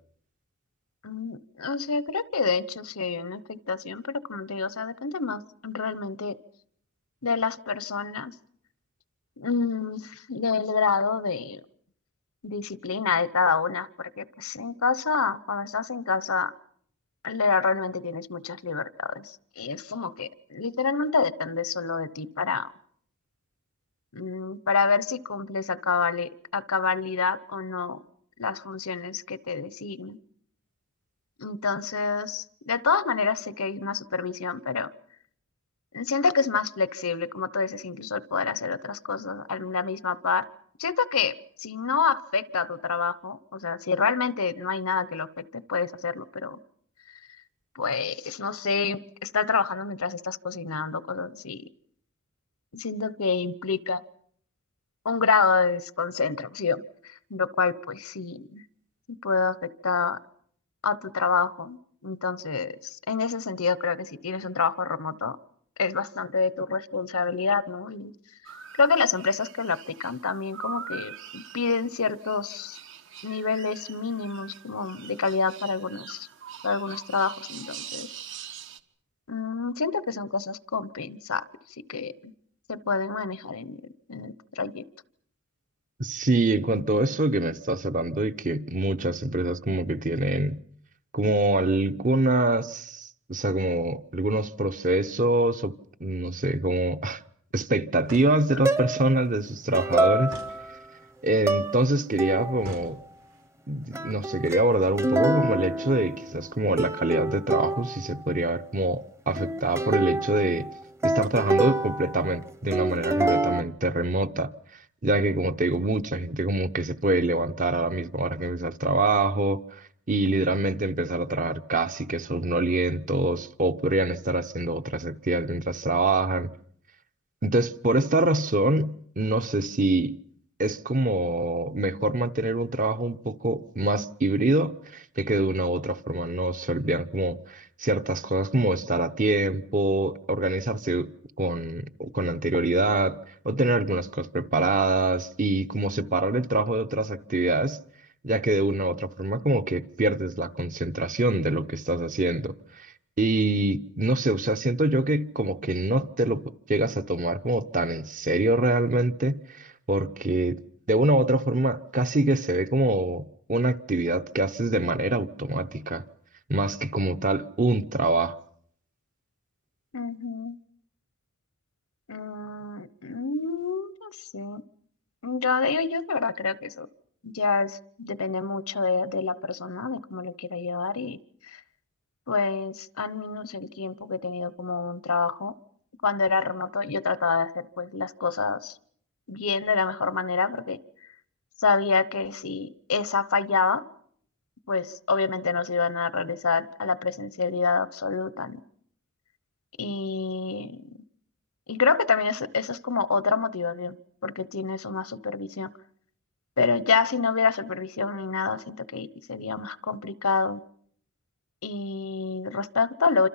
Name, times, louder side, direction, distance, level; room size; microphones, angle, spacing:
voice 1, 1.0-6.3 7.2-8.3 9.4-11.6 12.4-16.5 17.2-22.7 24.1-28.0 28.4-30.2 31.4-34.9 35.9-40.4 40.8-41.3 41.6-46.6 47.7-51.6 52.7-54.0 55.0-56.8 57.3-58.6 59.2-60.2 60.8-61.8 62.0-65.4 65.8-68.1 68.8-72.8 73.2-76.3 76.6-78.1 79.3-81.4 81.9-82.3 82.7-83.8 84.1-84.8 169.9-170.6 172.1-174.6 175.2-176.9 177.2-181.2 181.5-181.6 182.3-185.5 186.0-188.7 189.3-190.8 191.6-193.8 194.7-198.6 199.8-200.8 201.7-204.0 204.2-205.7 206.6-210.6 211.6-213.3, left 5 dB, 90° left, 1.0 m, -27 dB
sound 1, 68.5-78.8, right 8 dB, 60° right, 1.4 m, -43 dB
voice 2, 86.0-90.6 91.1-95.7 96.0-97.2 97.5-100.3 101.2-103.0 103.7-110.7 111.0-114.5 115.0-126.5 127.4-130.2 130.6-141.1 141.4-143.2 143.4-147.8 148.2-152.5 153.2-160.6 160.9-166.0 166.5-168.3, right 2 dB, 35° right, 1.0 m, -25 dB
sound 2, 98.0-98.8 100.2-101.2 102.6-103.4, right 1 dB, 85° right, 5.9 m, -43 dB
sound 3, 98.6-99.1 99.7-100.7 101.5-101.8 102.2-102.7 103.9-106.5 106.8-108.2 109.4-112.4 112.7-113.6, right 2 dB, 15° right, 0.9 m, -27 dB
27.5 x 26.5 x 5.7 m
head